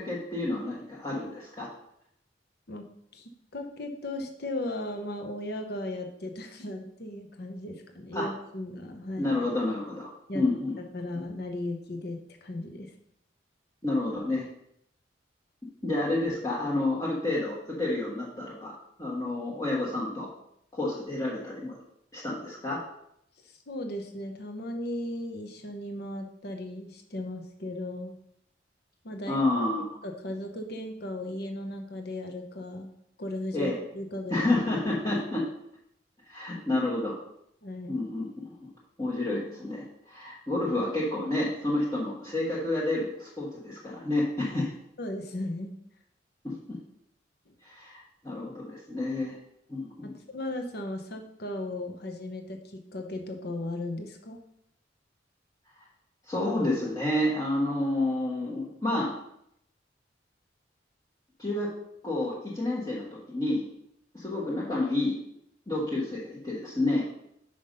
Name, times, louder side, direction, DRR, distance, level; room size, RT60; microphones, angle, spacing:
voice 1, 0.0-1.7 8.1-8.3 9.2-10.7 13.8-14.5 15.8-20.3 20.7-21.8 22.1-22.8 29.3-30.0 33.5-33.7 34.3-35.5 36.2-37.2 37.9-38.5 39.0-44.7 46.4-46.8 47.6-49.4 49.7-50.1 56.3-59.1 61.4-61.7 62.0-63.6 64.1-65.2 65.7-67.0, left 2 dB, 20° left, -7 dB, 1.4 m, -29 dB
voice 2, 3.1-9.4 10.3-10.4 10.8-12.9 23.7-28.1 29.0-29.4 30.0-32.9 33.2-34.5 37.6-38.0 45.0-45.8 47.5-47.6 50.0-54.4, left 1 dB, 60° left, 4 dB, 0.9 m, -36 dB
5.9 x 5.1 x 5.3 m, 0.74 s
head